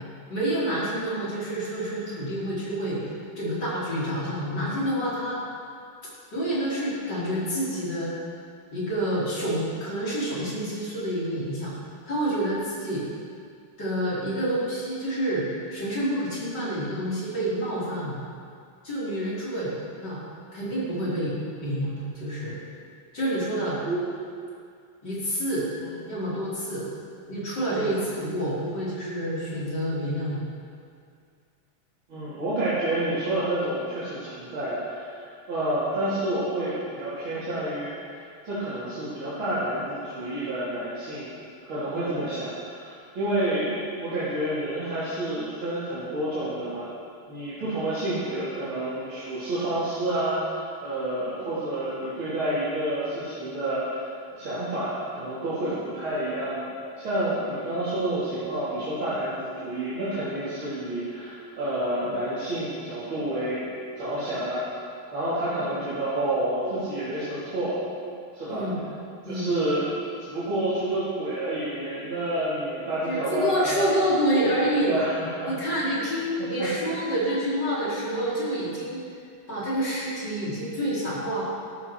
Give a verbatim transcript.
没有男性的话，就是说是注定会去为这个大局着想的。男性的话，他永远都是感觉自己的一个雄，可能是雄性激素的一个影响，他会觉得自己的一个东西就是神圣不可侵犯的一个东西被冒犯了，就女人出轨，那肯定不会被原谅的，就是就是你说的嗯。一次，要么多次，你出了这一次，我不会就是选择原谅你。嗯，我感觉你说的这种确实存在，呃，但是我会比较偏向于，这可能是比较大男子主义的男性可能会这么想，因为我感觉人还是分很多种的嘛，你不同的性格可能处事方式啊，呃，或者你对待一个事情的想法，可能都会不太一样的。像你刚刚说这种情况，你说大男子主义，那肯定是以呃男性角度为着想啊，然后他可能觉得哦自己也没什么错，是吧？嗯只嗯。是只不过出个轨而已，那你大惊小只不过出怪，过轨而已。对呀，你看，你听你说的这句话的时候，就已经把这个事情已经最小化。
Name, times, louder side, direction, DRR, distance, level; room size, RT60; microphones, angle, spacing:
voice 1, 0.3-5.4 6.3-8.1 8.7-11.7 12.1-13.0 13.8-18.2 18.8-19.7 20.0-20.2 20.5-21.4 21.6-22.6 23.1-23.8 25.0-25.7 26.1-26.9 27.3-30.4 68.5-68.8 69.3-69.5 73.0-74.9 75.5-79.0 79.5-81.4, right 1 dB, 50° left, -8 dB, 4.4 m, -28 dB
voice 2, 32.1-41.3 41.6-43.7 44.0-46.9 47.3-56.7 57.0-63.6 64.0-64.7 65.1-67.8 68.3-68.7 69.2-69.9 70.2-74.1 74.8-75.5 76.6-77.0, right 1 dB, 65° right, -12 dB, 3.7 m, -29 dB
14.0 x 13.0 x 4.6 m, 2.3 s
omnidirectional pair, 2.4 m